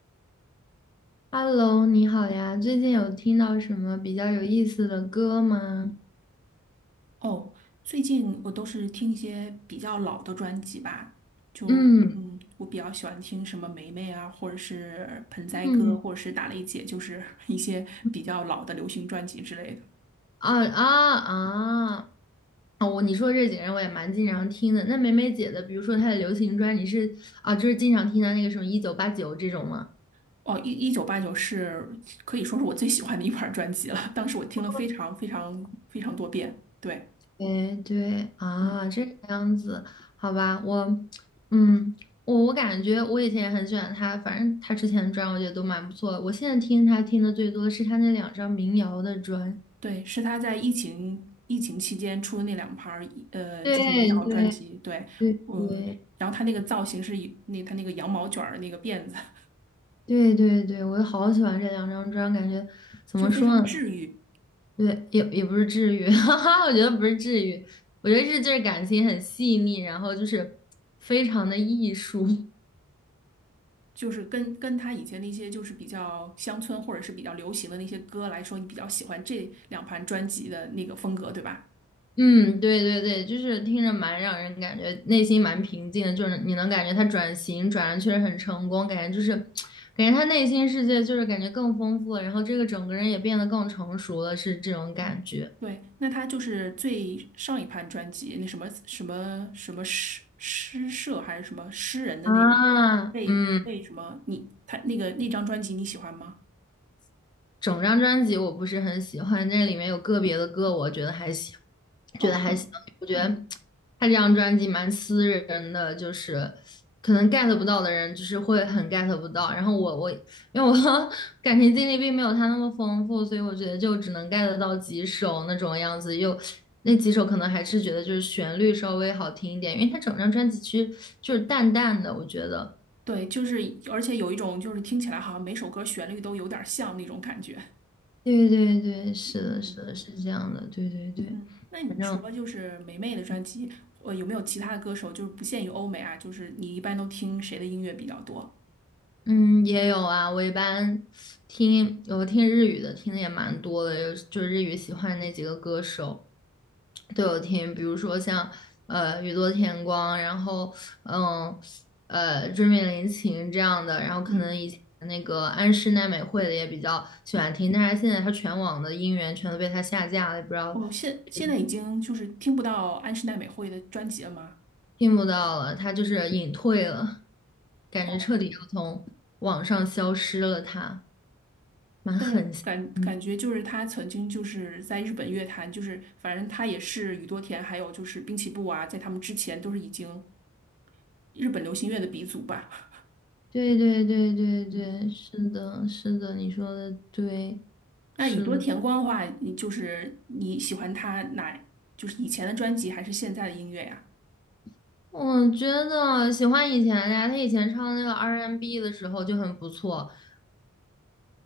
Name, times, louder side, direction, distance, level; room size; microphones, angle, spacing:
voice 1, 1.3-6.0 11.7-12.1 15.5-16.0 20.4-22.1 22.8-29.9 37.4-41.1 41.5-41.9 42.3-49.6 53.6-54.5 55.2-55.9 60.1-63.8 64.8-70.5 71.0-72.4 82.2-95.5 102.3-103.6 107.6-111.6 112.1-112.6 113.0-113.4 114.0-116.8 117.0-126.6 126.8-132.7 138.3-141.4 142.0-142.2 143.3-143.4 149.3-156.2 157.2-161.8 162.1-164.7 165.0-170.8 175.0-177.2 177.9-179.0 179.4-181.0 182.1-182.5 183.0-183.1 193.5-197.6 198.2-198.6 205.1-210.5, left 2 dB, 20° left, 0.4 m, -25 dB
voice 2, 7.2-7.5 7.9-11.1 11.5-11.9 12.1-19.9 30.5-37.1 38.6-38.8 49.8-55.2 55.5-55.8 56.2-59.4 63.2-64.2 74.0-81.6 95.0-95.3 95.6-102.5 103.1-103.4 103.7-106.4 112.2-112.6 113.1-113.3 133.1-137.7 139.6-139.8 141.3-148.5 164.3-164.5 170.7-174.6 178.1-178.2 182.2-190.3 191.3-193.0 194.7-194.9 198.2-201.6 202.0-204.0, right 3 dB, 35° right, 0.7 m, -32 dB
7.8 x 5.9 x 3.4 m
head